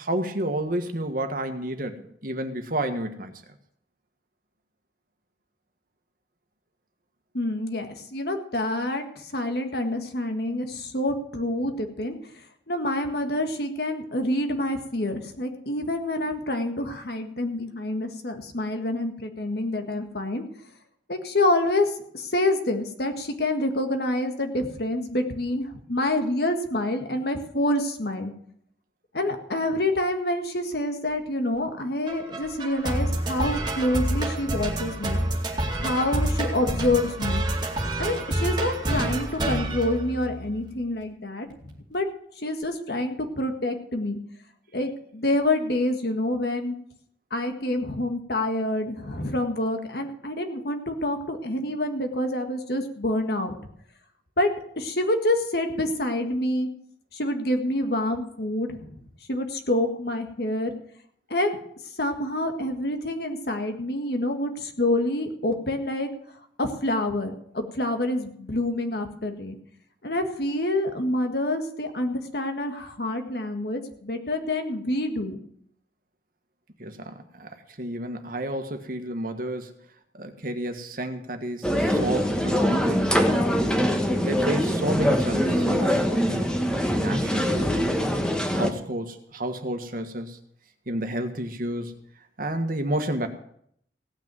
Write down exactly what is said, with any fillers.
how she always knew what I needed even before I knew it myself. Hmm, yes, you know that silent understanding is so true, Dipin. You know, my mother, she can read my fears. Like even when I'm trying to hide them behind a s- smile, when I'm pretending that I'm fine. Like she always says this, that she can recognize the difference between my real smile and my forced smile. And every time when she says that, you know, I just realize how closely she watches me, how she observes me. I mean, she's not trying to control me or anything like that, but she's just trying to protect me. Like, there were days, you know, when I came home tired from work and I didn't want to talk to anyone because I was just burnt out. But she would just sit beside me, she would give me warm food, she would stroke my hair, and somehow everything inside me, you know, would slowly open like a flower. A flower is blooming after rain. And I feel mothers, they understand our heart language better than we do. Yes, uh, actually, even I also feel the mothers uh, carry a scent that is soft and gentle. Their face softens under responsibility, financial households, household stresses, even the health issues, and the emotion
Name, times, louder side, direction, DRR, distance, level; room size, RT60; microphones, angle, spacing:
voice 1, 0.0-3.3 35.7-35.9 76.8-79.7 80.1-83.2 84.2-86.5 87.0-88.0 88.5-90.4 90.9-91.9 92.4-93.3, right 1 dB, 50° right, 6 dB, 1.5 m, -31 dB
voice 2, 7.3-12.2 12.7-20.4 21.1-28.3 29.1-35.2 35.8-37.4 38.0-42.1 42.4-44.2 44.7-46.7 47.3-53.6 54.4-54.5 54.7-56.7 57.1-58.9 59.3-60.7 61.3-61.6 62.0-66.1 66.6-69.6 70.0-75.4, left 1 dB, 60° left, 6 dB, 1.7 m, -27 dB
sound 1, 32.1-40.6, right 1 dB, 25° right, 2.3 m, -28 dB
sound 2, 81.6-88.7, equal, 5° left, 1.2 m, -23 dB
17.0 x 6.3 x 9.2 m, 0.68 s
head